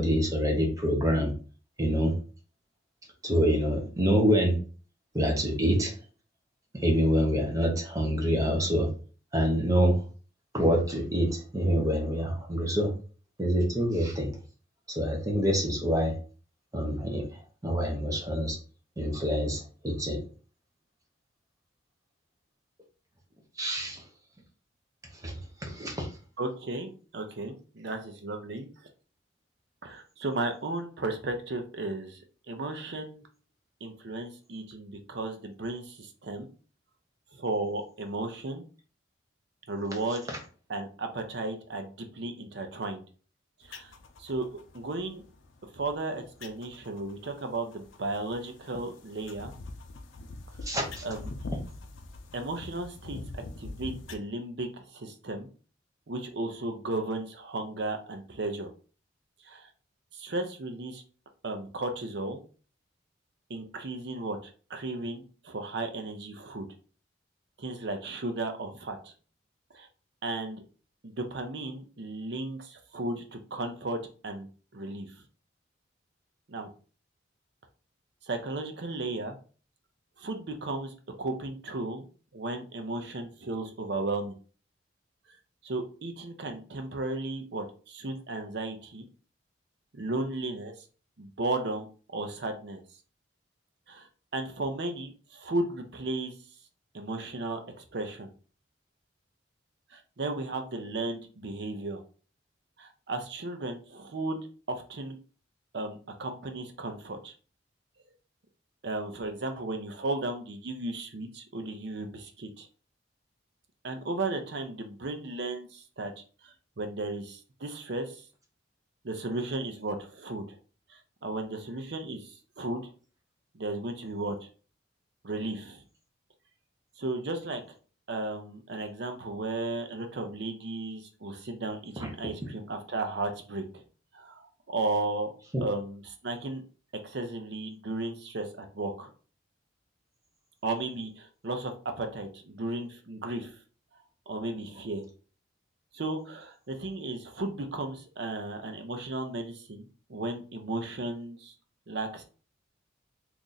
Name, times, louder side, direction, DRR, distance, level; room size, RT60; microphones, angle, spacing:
voice 1, 0.0-1.3 1.8-2.1 3.2-4.6 5.1-6.0 6.7-8.9 9.3-10.0 10.5-12.9 13.4-14.3 14.9-16.1 16.7-18.6 19.0-20.2 23.6-24.0 25.1-26.1 40.3-40.4 50.6-51.0 132.0-132.1, equal, 20° right, 1 dB, 0.9 m, -26 dB
voice 2, 26.4-28.7 29.8-33.2 33.8-36.5 37.3-38.6 39.7-40.2 40.7-43.0 43.6-43.9 44.2-45.2 45.7-49.5 51.0-51.3 52.3-55.5 56.1-58.7 59.4-59.7 60.1-61.0 61.4-62.4 63.5-66.7 67.6-69.1 69.7-69.9 70.2-70.6 71.0-74.5 74.7-75.1 76.5-76.7 78.2-79.4 80.2-82.1 82.3-84.3 85.6-89.0 89.9-90.7 91.2-92.8 93.9-94.1 94.3-96.3 96.9-98.3 99.9-102.0 102.8-104.4 104.7-105.2 105.7-107.3 108.8-112.7 113.8-118.2 119.0-120.6 120.9-122.9 123.5-124.5 125.2-125.8 127.0-127.6 128.1-133.8 134.1-135.3 135.6-136.6 137.0-139.1 140.6-143.6 144.3-145.0 145.9-151.5 151.9-152.2, right 2 dB, 60° right, 6 dB, 0.6 m, -35 dB
sound 1, 43.6-54.2, left 2 dB, 85° left, 0.5 m, -44 dB
3.0 x 2.6 x 3.8 m, 0.38 s
head